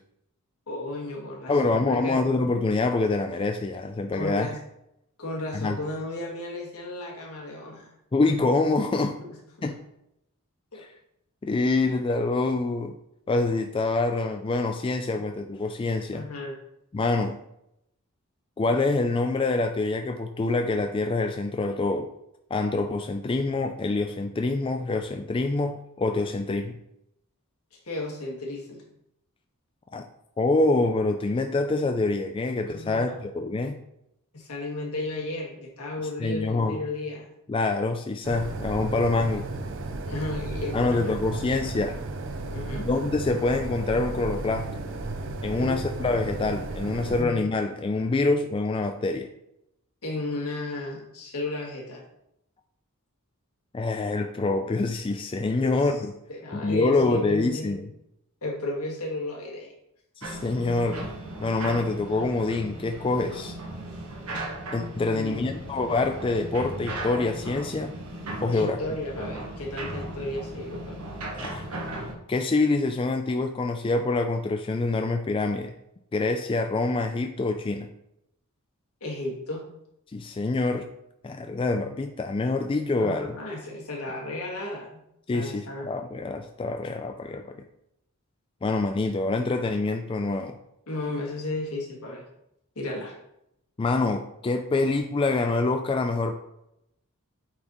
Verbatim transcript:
Coño, con Ah, bueno, razón vamos, me vamos a darte cae. otra oportunidad porque te la mereces ya, siempre Con, queda. raz- con razón que Ajá. una novia mía le decían la camaleona. Uy, ¿cómo? Irda, loco. Así estaba. Bueno, ciencia, pues te tocó ciencia. Ajá. Mano, ¿cuál es el nombre de la teoría que postula que la Tierra es el centro de todo? ¿Antropocentrismo, heliocentrismo, geocentrismo o teocentrismo? Geocentrismo. Ah, oh, pero tú inventaste esa teoría, ¿qué? ¿Qué te sabes? Ajá. ¿Por qué? Esa la inventé yo ayer, que estaba aburrido el Señor. mediodía. Claro, sí, sa, un palo mango. Ay, Ah, no, te ajá. tocó ciencia. Ajá. ¿Dónde se puede encontrar un cloroplasto? ¿En una célula vegetal, en una célula animal, en un virus o en una bacteria? En una célula vegetal. Eh, El propio, sí, señor. Este, ay, Biólogo sí, te dice. el propio celuloide. Sí, señor. Bueno, mano, te tocó comodín. ¿Qué escoges? ¿Entretenimiento, arte, deporte, historia, ciencia o geografía? Historia, para ver qué tanta historia sé yo, papá. ¿Qué civilización antigua es conocida por la construcción de enormes pirámides? ¿Grecia, Roma, Egipto o China? Egipto. Sí, señor. La verdad, papita, mejor dicho, No, vale. no, esa, esa estaba regalada. Sí, Estaba, sí, sí, estaba, estaba regalada, estaba regalada, ¿para qué, para qué? Bueno, manito, ahora entretenimiento nuevo. no, me hace difícil, para ver. Tírala. Mano, ¿qué película ganó el Oscar a mejor?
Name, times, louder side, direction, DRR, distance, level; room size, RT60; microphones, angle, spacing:
voice 1, 0.7-2.2 4.1-4.5 5.2-7.9 9.2-9.7 10.7-10.9 15.2-15.3 16.1-16.6 27.9-28.8 32.6-33.2 34.3-37.3 40.1-41.3 42.5-42.9 45.6-45.8 47.2-47.4 50.0-52.0 55.6-55.9 56.3-57.7 58.4-59.7 65.1-65.6 68.5-71.0 79.0-79.6 83.0-85.0 85.3-85.9 90.9-92.2 92.8-93.2, left 2 dB, 80° left, -1 dB, 1.7 m, -34 dB
voice 2, 1.5-4.5 5.6-5.8 8.1-9.2 9.6-9.7 10.7-10.9 11.4-13.0 13.3-16.3 16.9-17.4 18.6-22.1 22.5-26.8 29.9-30.0 30.4-33.8 36.2-36.8 37.5-39.5 40.7-42.0 42.8-44.7 45.4-49.3 53.7-56.1 56.5-57.8 60.2-61.1 61.4-63.6 64.7-67.9 68.4-68.8 71.4-71.7 72.3-75.7 76.1-77.9 80.1-80.9 81.2-83.3 85.3-87.6 88.6-90.6 93.8-96.3, left 3 dB, 25° left, 5 dB, 0.3 m, -26 dB
sound 1, 38.2-47.2, right 2 dB, 60° right, 0.6 m, -34 dB
sound 2, 60.2-72.1, right 1 dB, 85° right, 1.5 m, -37 dB
8.6 x 4.2 x 3.1 m, 0.81 s
head